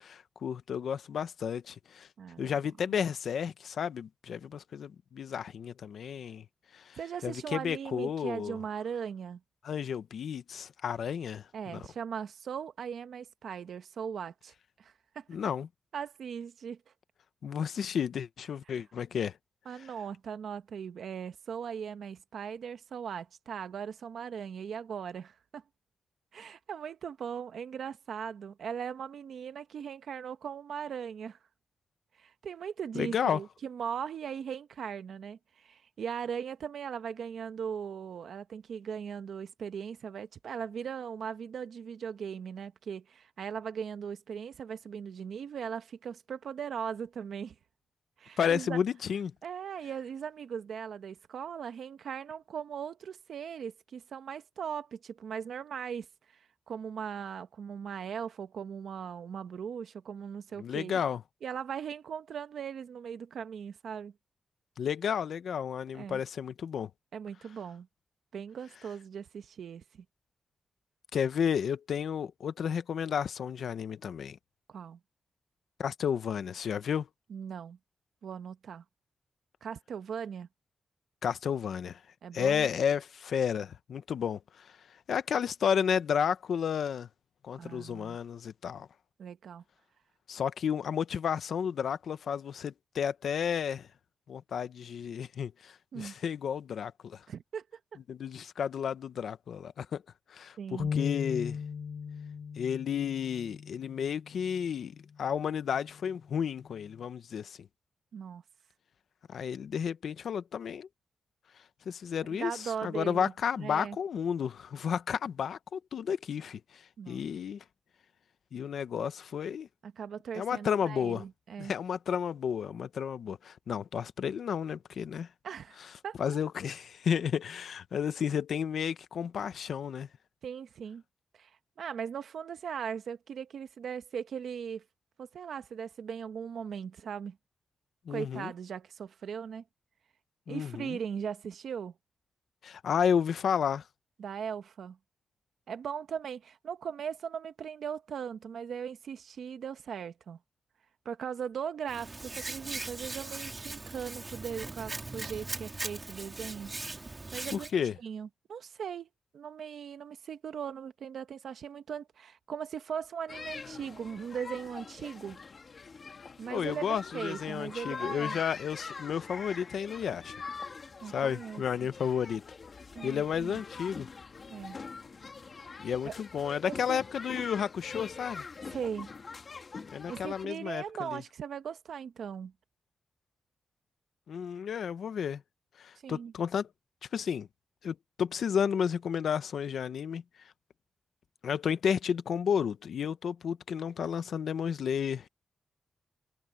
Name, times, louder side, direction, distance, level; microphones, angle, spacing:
voice 1, 0.0-2.1 2.4-6.4 6.7-8.6 9.6-11.4 11.7-11.9 15.3-15.7 17.4-19.3 32.9-33.4 48.4-49.3 60.6-61.2 64.8-66.9 71.1-74.4 75.8-77.1 81.2-82.0 82.3-84.7 85.1-87.1 87.4-88.9 90.3-93.9 94.3-97.2 98.1-100.0 100.3-101.6 102.6-107.6 109.3-110.9 111.9-116.6 117.1-117.6 118.5-119.7 120.3-121.2 121.6-125.3 126.2-130.1 138.1-138.5 140.5-141.0 142.6-143.8 157.5-157.9 166.5-170.4 171.1-172.4 173.0-174.1 175.8-178.4 179.9-181.2 184.3-185.4 185.8-186.7 187.1-187.5 187.8-190.2 191.4-195.3, left 7 dB, 85° left, 1.0 m, -32 dB
voice 2, 2.2-2.5 7.0-9.4 11.5-15.2 15.9-16.8 18.7-18.8 19.6-25.6 26.3-31.4 32.2-47.5 48.2-48.8 49.4-56.1 56.7-61.0 61.4-64.1 65.9-66.2 67.1-67.9 68.3-70.0 74.7-75.0 77.3-77.8 78.2-78.8 79.6-80.5 82.2-82.7 87.6-88.2 89.2-89.6 95.9-96.1 97.3-97.6 100.6-100.9 108.1-108.4 112.3-114.0 117.0-117.2 119.8-121.7 125.4-125.8 126.0-126.4 130.4-131.0 131.3-131.5 131.8-134.8 135.2-137.4 138.1-139.6 140.5-141.9 144.2-145.0 145.7-150.4 151.0-156.7 157.3-157.7 158.0-159.1 159.3-165.4 166.4-168.4 171.0-171.9 172.9-173.6 174.5-174.8 176.0-176.2 176.7-177.0 178.7-179.1 180.1-182.5 186.0-186.3, right 7 dB, 85° right, 1.1 m, -39 dB
sound 1, 100.8-107.0, left 6 dB, 65° left, 0.4 m, -39 dB
Hands, 151.9-157.7, right 3 dB, 25° right, 3.3 m, -40 dB
sound 2, 163.3-180.4, left 4 dB, 45° left, 2.3 m, -44 dB
wide cardioid pair, 130°, 0 cm